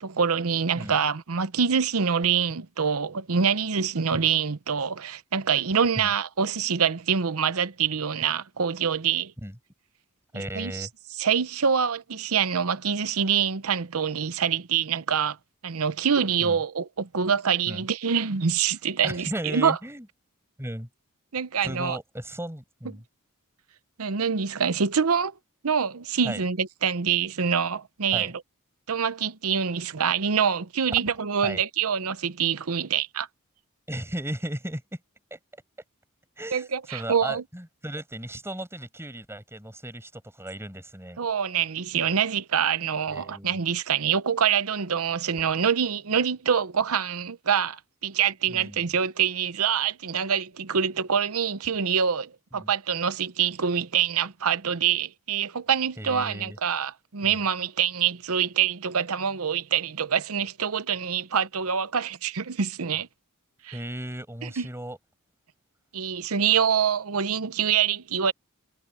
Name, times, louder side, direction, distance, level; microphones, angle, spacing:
voice 1, 0.0-9.3 10.3-10.9 11.2-15.4 15.6-19.8 21.3-22.0 24.0-25.3 25.6-28.3 28.9-33.3 36.5-37.4 41.2-63.1 63.6-63.8 64.4-64.7 65.9-68.3, right 7 dB, 75° right, 0.8 m, -25 dB
voice 2, 10.3-10.9 16.4-16.6 17.7-17.9 19.0-20.1 20.6-20.9 21.6-23.0 26.2-26.4 28.1-28.3 31.4-31.6 33.9-34.8 35.3-35.4 36.4-41.2 43.1-43.6 48.5-48.8 52.5-52.7 56.0-56.6 57.2-57.4 63.7-65.0, right 1 dB, 10° right, 7.7 m, -36 dB
head